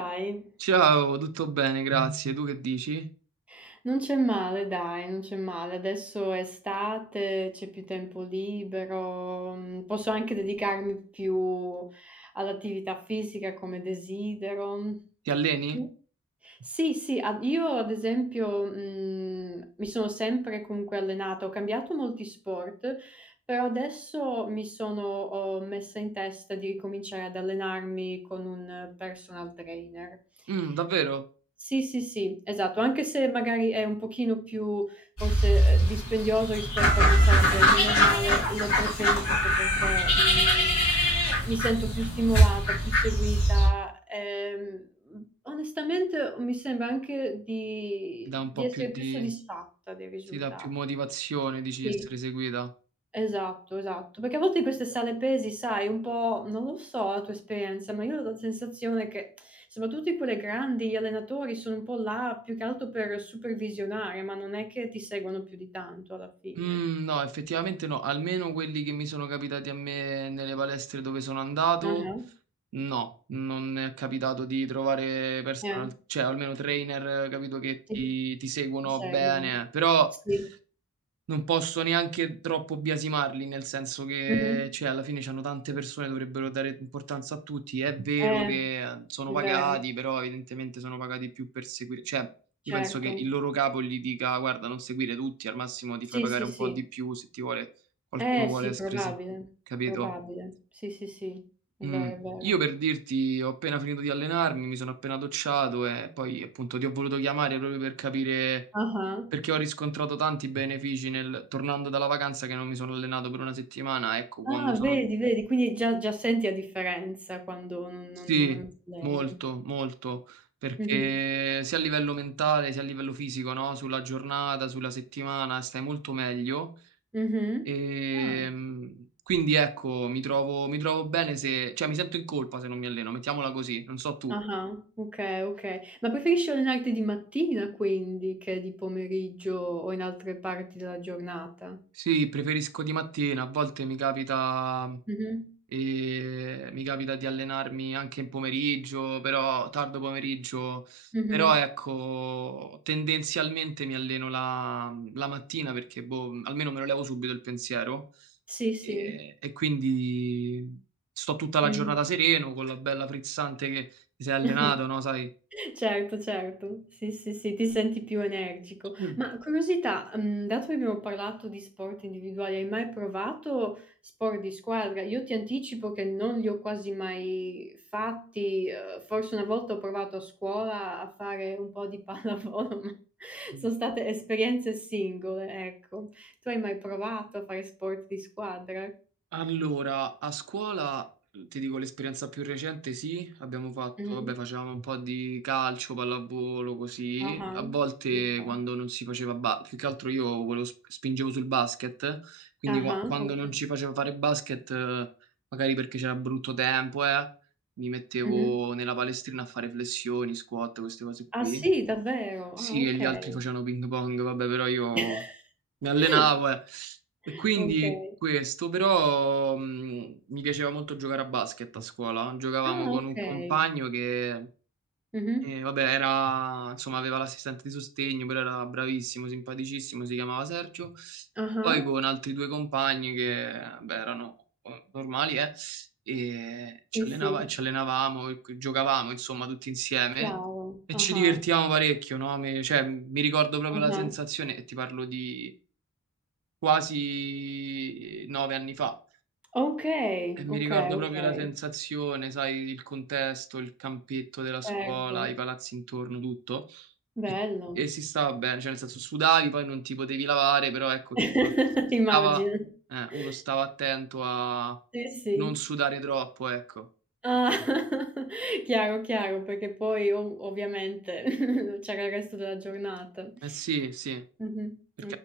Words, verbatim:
Dai. Ciao, tutto bene, grazie. Tu che dici? Non c'è male dai, non c'è male. Adesso è estate, c'è più tempo libero, mhmm, posso anche dedicarmi più all'attività fisica come desidero. Ti alleni? Mh. Sì, sì, ad io ad esempio, mhmm, mi sono sempre comunque allenata, ho cambiato molti sport, però adesso mi sono ho messa in testa di ricominciare ad allenarmi con un personal trainer. Mh, davvero? Sì, sì, sì, esatto, anche se magari è un pochino più forse, ehm, dispendioso rispetto a un sarebbe di normale, lo preferisco perché, mhmm, mi sento più stimolata, più seguita, ehm, mhmm, onestamente mi sembra anche Ti dà di un di po' più essere più di soddisfatta dei ti dà più risultati. motivazione, dici, di Sì. essere seguita? Esatto, esatto. Perché a volte in queste sale pesi, sai, un po' non lo so la tua esperienza, ma io ho la sensazione che, soprattutto in quelle grandi, gli allenatori sono un po' là più che altro per supervisionare, ma non è che ti seguono più di tanto alla fine. Mhmm, no, effettivamente no, almeno quelli che mi sono capitati a me nelle palestre dove sono andato, Ah-ah. no, non è capitato di trovare Eh. personal cioè almeno trainer, capito, che Ti ti ti ti seguono seguono. bene, però Sì. non posso neanche troppo biasimarli, nel senso che, Mh-mh. cioè alla fine c'hanno tante persone, dovrebbero dare importanza a tutti. È vero Eh, che sono è vero. pagati, però evidentemente sono pagati più per seguire cioè io penso che Certo. il loro capo gli dica: "Guarda, non seguire tutti, al massimo ti fai Sì, pagare sì, un po' di sì. più se ti vuole qualcuno Eh vuole sì, essere se" probabile, capito? probabile. Sì, sì, sì, è vero, Mh. è Io vero. per dirti ho appena finito di allenarmi, mi sono appena docciato e poi appunto ti ho voluto chiamare proprio per capire Ah-ah. perché ho riscontrato tanti benefici nel tornando dalla vacanza che non mi sono allenato per una settimana, ecco, quando Ah, sono vedi, vedi, quindi già già senti la differenza quando non non Sì, non ti alleni. molto, molto, Mh-mh. perché sia a livello mentale, sia a livello fisico, no, sulla giornata, sulla settimana stai molto meglio. Mh-mh. Ah. Ehm, quindi ecco, mi trovo mi trovo bene se cioè mi sento in colpa se non mi alleno, mettiamola così, non so tu. Ah-ah, okay, okay. Ma preferisci allenarti di mattina quindi, che di pomeriggio o in altre parti della giornata? Sì, preferisco di mattina, a volte mi capita Mh-mh. ehm, mi capita di allenarmi anche in pomeriggio, però tardo pomeriggio, però Mh-mh. ecco, tendenzialmente mi alleno la la mattina perché, boh, almeno me lo levo subito il pensiero, Sì, sì. ehm, e quindi sto tutta la Mh. giornata sereno con la bella frizzante che ti sei allenato, no, sai? Certo, certo. Sì, sì, sì, ti senti più energico. Mh. Ma curiosità, mhmm, dato che abbiamo parlato di sport individuali, hai mai provato sport di squadra? Io ti anticipo che non li ho quasi mai fatti, uhm, forse una volta ho provato a scuola a fare un po' di pallavolo, ma son state esperienze singole, ecco. Tu hai mai provato a fare sport di squadra? Allora, a scuola, uhm, ti dico l'esperienza più recente sì, abbiamo fatto vabbè, Mh-mh. facevamo un po' di calcio, pallavolo, così. A Ah-ah. volte Okay. quando non si faceva ba più che altro io volevo sp spingevo sul basket, quindi qua Ah-ah, quando non okay. ci faceva fare basket, magari perché c'era brutto tempo, eh, mi Mh-mh. mettevo nella palestrina a fare flessioni, squat, queste cose Ah qui. sì, davvero? Ah, Sì, e gli altri okay. facevano ping pong, vabbè, però io mi allenavo, eh. E quindi Okay. questo, però, mhmm, mi piaceva molto giocare a basket a scuola. Giocavamo Ah, con un okay. compagno che, Mh-mh. ehm, vabbè era insomma aveva l'assistente di sostegno, però era bravissimo, simpaticissimo, si chiamava Sergio. Poi Ah-ah. con altri due compagni che, beh, erano, uhm, normali, eh, ehm, ci Sì, allenava sì. ci allenavamo e q giocavamo insomma tutti insieme Chiaro. e ci Ah-ah. divertivamo parecchio, no, me cioè, mi ricordo proprio la Ah-ah. sensazione e ti parlo di quasi nove anni fa. E Okay, mi okay, ricordo proprio la okay. sensazione, sai, il contesto, il campetto della scuola, i Certo. palazzi intorno, tutto. E e Bello. si stava bene, cioè nel senso sudavi, poi non ti potevi lavare, però ecco uno stava Immagino. eh, uno stava attento a Sì, non sì. sudare troppo, ecco. Ah, chiaro, chiaro, perché poi ov ovviamente c'era il resto della giornata. Eh sì, sì, Mh-mh. perché Mh.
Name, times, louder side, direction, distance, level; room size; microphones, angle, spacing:
voice 1, 0.0-0.5 3.5-15.0 15.7-15.9 16.4-30.2 31.6-50.7 51.8-52.1 53.1-66.6 71.8-72.2 75.6-75.9 77.9-78.1 78.8-79.5 80.3-80.4 84.3-84.8 88.2-88.6 89.3-89.8 92.7-93.2 96.1-96.8 98.2-99.5 99.9-100.5 100.8-101.4 101.8-102.5 108.7-109.3 114.5-119.4 120.8-121.1 127.1-127.7 128.1-128.4 134.3-141.8 145.1-145.5 151.1-151.5 158.5-159.2 161.6-162.0 164.4-164.7 165.5-173.9 174.2-188.9 194.0-194.4 197.2-197.8 198.1-198.6 202.7-203.6 208.2-208.6 211.3-213.4 214.9-215.4 216.0-216.3 217.2-218.1 222.7-223.6 225.1-225.6 231.4-231.9 236.9-237.5 240.2-241.4 243.7-244.1 249.5-251.5 254.6-255.3 257.2-257.8 261.2-262.6 263.1-263.4 264.9-265.6 267.2-273.7 274.4-275.2, right 1 dB, 5° right, 0.4 m, -31 dB
voice 2, 0.6-3.1 15.3-15.8 30.5-31.3 48.3-49.3 50.3-52.7 66.6-72.1 72.7-80.1 81.3-92.3 92.7-97.7 98.1-99.1 99.7-100.1 101.8-102.2 102.4-108.6 109.3-115.0 118.3-118.6 119.0-126.7 127.7-134.4 141.9-145.0 145.7-158.0 158.9-160.8 161.2-163.9 164.2-165.3 169.0-169.2 183.5-183.7 189.3-191.1 191.3-205.1 205.5-207.3 207.8-211.7 212.6-215.2 215.8-217.0 217.3-217.9 218.2-224.5 225.4-231.3 231.6-234.3 234.6-236.8 237.0-240.3 241.0-245.5 246.6-249.0 250.4-256.9 257.7-261.5 262.1-262.4 262.9-264.8 265.4-266.9 273.4-274.2 275.1-275.2, right 6 dB, 85° right, 0.3 m, -30 dB
sound 1, 35.2-43.7, equal, 80° left, 1.4 m, -22 dB
6.4 x 2.2 x 2.8 m
head